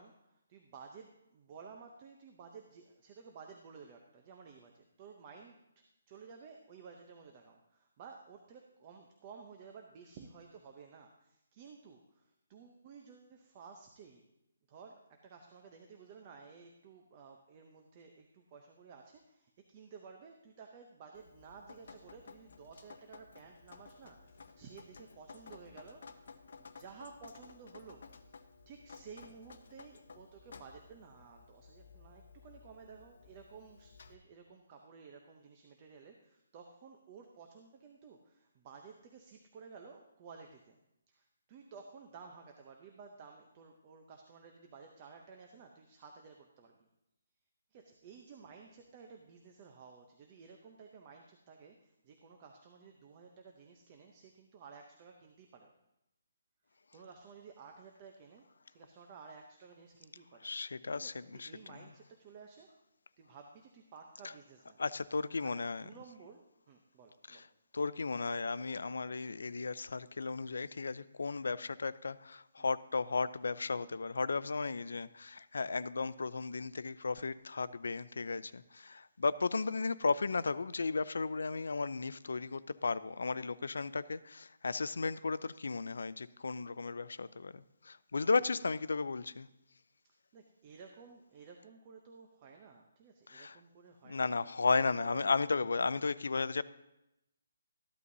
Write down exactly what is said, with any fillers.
তুই বাজেট বলা মাত্রই তুই বাজেট, সে তোকে বাজেট বলে দিল একটা যে আমার এই বাজেট, তোর মাইন্ড চলে যাবে ওই বাজেটের মধ্যে দেখাও, বা ওর থেকে কম কম হয়ে যাবে, বাট বেশি হয়তো হবে না। কিন্তু তুই যদি ফার্স্টেই ধর একটা কাস্টমারকে দেখে তুই বুঝলি না এ একটু এর মধ্যে একটু পয়সা কড়ি আছে, এ কিনতে পারবে, তুই তাকে বাজেট না জিজ্ঞাসা করে তুই যদি দশ হাজার টাকার প্যান্ট নামাস না, সে দেখে পছন্দ হয়ে গেল, যাহা পছন্দ হলো ঠিক সেই মুহূর্তেই ও তোকে বাজেটটা না দশ হাজার না একটুখানি কমে দেখো, এরকম এরকম কাপড়ের এরকম জিনিস মেটেরিয়ালের, তখন ওর পছন্দ কিন্তু বাজেট থেকে শিফট করে গেল কোয়ালিটিতে। তুই তখন দাম হাঁকাতে পারবি, বা দাম তোর ওর কাস্টমারের যদি বাজেট চার হাজার টাকা নিয়ে আসে না, তুই সাত হাজার করতে পারবি। ঠিক আছে, এই যে মাইন্ডসেটটা এটা বিজনেসের হওয়া উচিত। যদি এরকম টাইপের মাইন্ডসেট থাকে যে কোনো কাস্টমার যদি দু হাজার টাকা জিনিস কেনে, সে কিন্তু আর একশো টাকা কিনতেই পারে। কোনো কাস্টমার যদি আট হাজার টাকা কেনে, সেই কাস্টমারটা আর একশো টাকা জিনিস কিনতেই পারে। সেটা এই মাইন্ডসেটটা চলে আসে, তুই ভাববি যে তুই পাক্কা বিজনেস। আচ্ছা, তোর কি মনে হয় দু নম্বর, হুম বল বল তোর কি মনে হয় আমি আমার এই এরিয়ার সার্কেল অনুযায়ী, ঠিক আছে, কোন ব্যবসাটা একটা হট হট ব্যবসা হতে পারে? হট ব্যবসা মানে কি, যে হ্যাঁ একদম প্রথম দিন থেকেই প্রফিট থাকবে, ঠিক আছে, বা প্রথম দিন থেকে প্রফিট না থাকুক, যে এই ব্যবসার উপরে আমি আমার নিফ তৈরি করতে পারবো, আমার এই লোকেশনটাকে অ্যাসেসমেন্ট করে তোর কি মনে হয় যে কোন রকমের ব্যবসা হতে পারে? বুঝতে পারছিস তো আমি কি তোকে বলছি? দেখ, এরকম এরকম করে তো হয় না, ঠিক আছে, এরকম করে হয় না, না হয় না না আমি আমি তোকে আমি তোকে কি বোঝাতে চাই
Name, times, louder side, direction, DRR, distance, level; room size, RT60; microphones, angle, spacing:
voice 1, 0.0-14.3 14.7-28.4 28.7-40.8 41.1-46.9 47.7-55.7 56.7-60.5 60.9-62.8 63.2-64.8 65.4-67.5 72.6-72.7 90.3-94.4 94.8-95.2, right 5 dB, 20° right, 3 dB, 0.6 m, -54 dB
Drip, 21.1-34.1, left 5 dB, 50° left, 0.8 m, -55 dB
voice 2, 60.4-61.5 64.8-65.8 67.3-67.4 67.7-89.5 93.3-93.6 94.0-96.6, left 4 dB, 80° left, 17 dB, 0.4 m, -34 dB
14.0 x 11.0 x 2.7 m, 0.87 s
hypercardioid pair, 175°, 0 cm